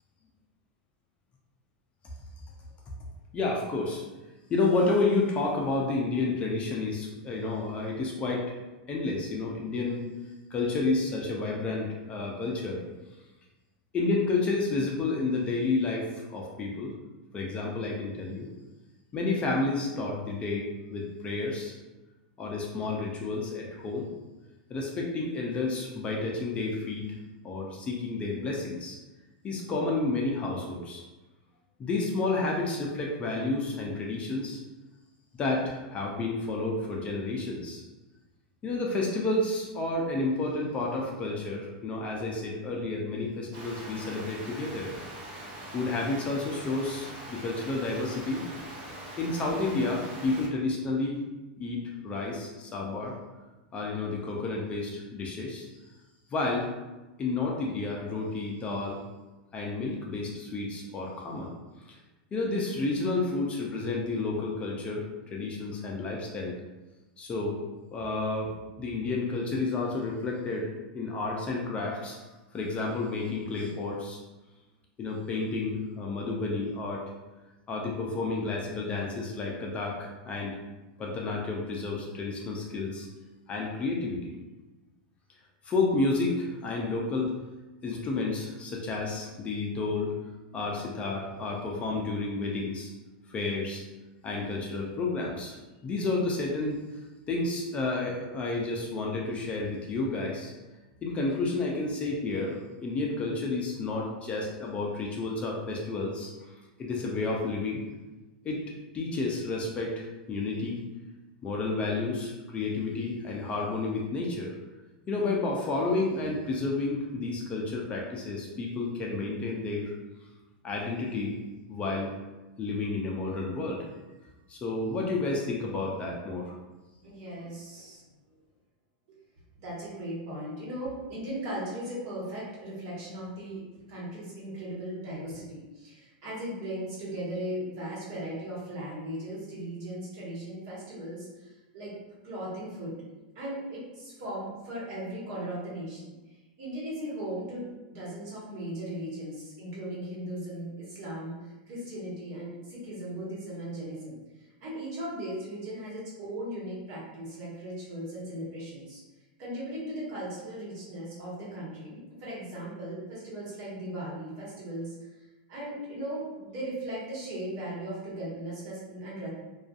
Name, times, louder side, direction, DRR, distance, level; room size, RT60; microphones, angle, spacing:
voice 1, 3.3-4.0 4.5-8.6 8.9-10.0 10.5-12.8 13.9-16.9 17.3-18.5 19.1-21.7 22.4-24.1 24.7-27.1 27.4-29.0 29.4-31.0 31.8-34.6 35.4-37.8 38.6-44.9 45.7-48.4 49.2-51.2 51.6-53.1 53.7-55.7 56.3-56.7 57.2-59.0 59.5-61.5 62.3-65.0 65.3-66.5 67.2-67.6 67.9-68.5 68.8-72.2 72.5-74.2 75.0-77.0 77.7-80.6 81.0-83.1 83.5-84.3 85.6-87.3 87.8-90.1 90.5-92.9 93.3-93.8 94.2-95.6 95.8-100.5 101.0-107.8 108.4-108.6 108.9-110.8 111.4-114.5 115.1-119.9 120.6-121.4 121.7-122.1 122.6-123.9 124.5-126.5, left 3 dB, 25° left, -1 dB, 0.4 m, -30 dB
sound 1, 43.5-50.5, right 1 dB, 30° right, 0.6 m, -42 dB
voice 2, 127.0-128.0 129.6-141.9 142.2-142.9 143.3-154.1 154.6-159.0 159.4-165.1 165.5-169.3, right 1 dB, 55° right, -7 dB, 1.2 m, -38 dB
2.4 x 2.4 x 2.4 m, 1.1 s
hypercardioid pair, 125°, 5 cm